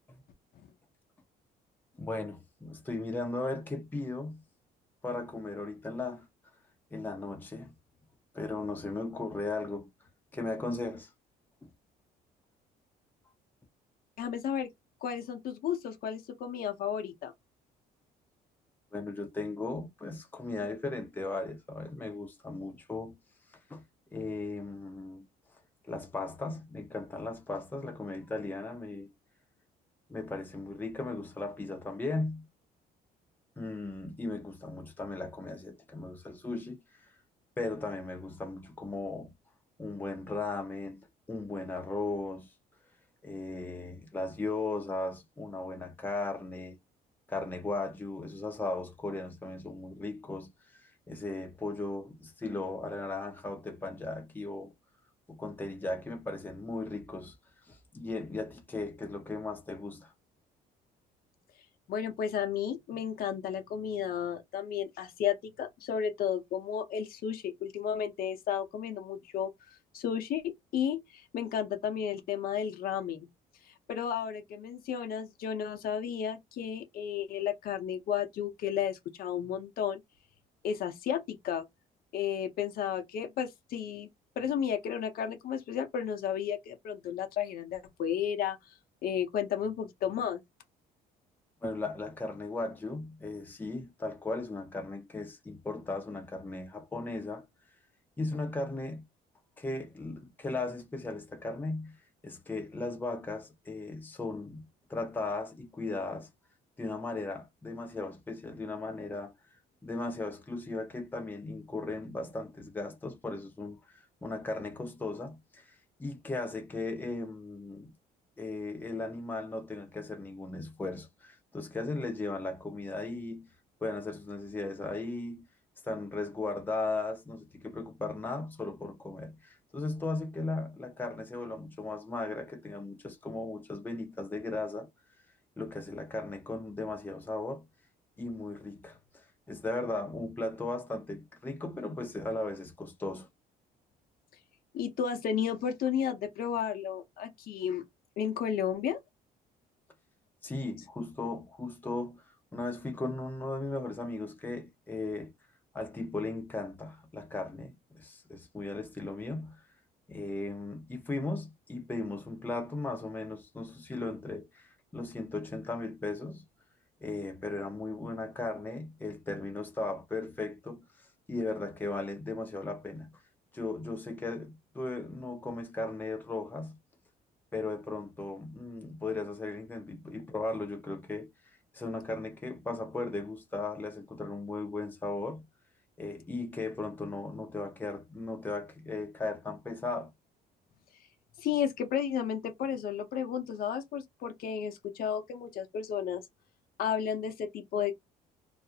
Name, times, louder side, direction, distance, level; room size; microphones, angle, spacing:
voice 1, 2.0-4.4 5.0-6.3 6.9-7.7 8.3-9.9 10.3-11.1 11.6-11.7 18.9-23.2 23.7-23.8 24.1-25.3 25.8-29.1 30.1-32.5 33.6-36.8 37.6-39.3 39.8-42.5 43.2-46.8 47.3-50.5 51.1-54.7 55.3-57.3 57.7-60.1 91.6-97.4 98.2-99.1 99.6-102.0 102.2-106.3 106.8-109.3 109.8-113.8 114.2-115.6 116.0-117.9 118.4-123.5 123.8-125.4 125.8-134.9 135.6-137.6 138.2-143.3 150.4-152.2 152.5-155.3 155.7-159.6 160.1-166.4 167.0-170.8 171.3-173.2 173.5-176.8 177.5-181.3 181.7-185.4 186.0-190.1, left 2 dB, 10° left, 0.5 m, -37 dB
voice 2, 14.2-14.7 15.0-17.3 61.9-69.5 69.9-73.3 73.9-80.0 80.6-81.7 82.1-84.1 84.4-88.6 89.0-90.4 144.7-147.8 148.2-149.0 191.4-196.2 196.8-197.9, left 8 dB, 60° left, 0.6 m, -33 dB
2.4 x 2.0 x 2.7 m
cardioid pair, 110°, 17 cm